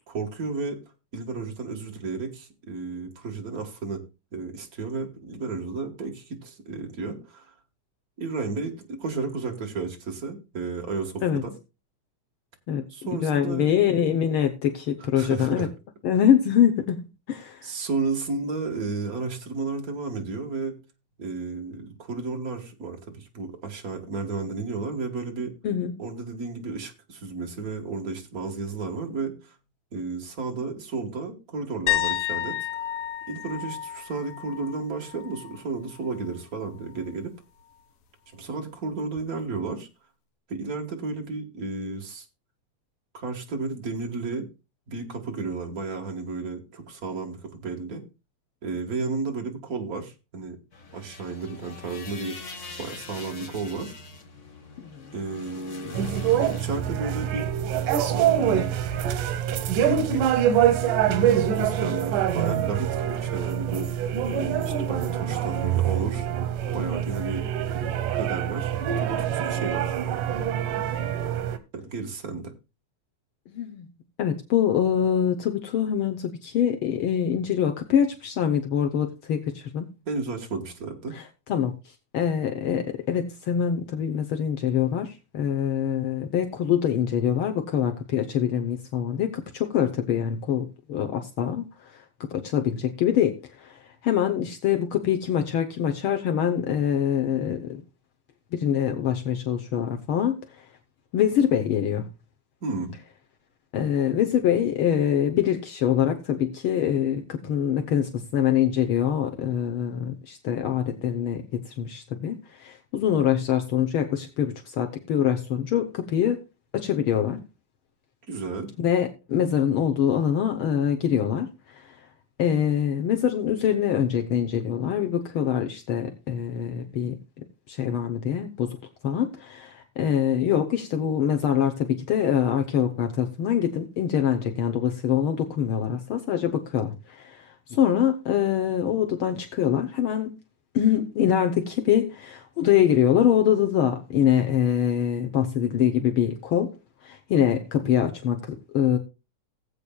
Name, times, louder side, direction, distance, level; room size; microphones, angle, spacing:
voice 1, 0.1-0.8 1.1-4.0 4.3-7.5 8.2-11.5 12.9-13.7 15.0-15.7 17.6-20.8 21.2-25.5 26.0-29.5 29.9-32.6 33.3-37.3 38.3-39.9 40.5-42.2 43.1-44.5 44.9-48.0 48.6-50.6 50.9-52.4 52.8-53.9 55.1-56.1 56.4-57.5 58.1-58.8 59.8-60.3 61.0-63.9 64.3-66.3 66.7-69.9 71.7-72.5 80.0-81.2 102.6-103.0 118.3-118.7, right 4 dB, 40° right, 1.4 m, -33 dB
voice 2, 13.1-15.7 16.0-17.7 25.6-26.0 54.8-55.0 65.6-65.7 70.7-71.0 73.5-73.9 74.2-79.9 81.1-81.2 81.5-81.7 82.1-92.0 92.3-97.8 98.5-100.4 101.1-102.1 103.7-116.4 116.7-117.4 118.8-121.9 122.4-127.2 127.7-128.8 129.0-140.3 140.7-146.7 147.0-149.0, left 9 dB, 80° left, 1.1 m, -24 dB
sound 1, 31.9-35.6 35.9-36.3 39.2-39.3, left 12 dB, 65° left, 1.5 m, -31 dB
sound 2, 50.7-58.7, left 4 dB, 45° left, 0.9 m, -43 dB
sound 3, 55.9-71.6, right 10 dB, 90° right, 2.5 m, -25 dB
18.0 x 8.1 x 2.3 m
omnidirectional pair, 3.5 m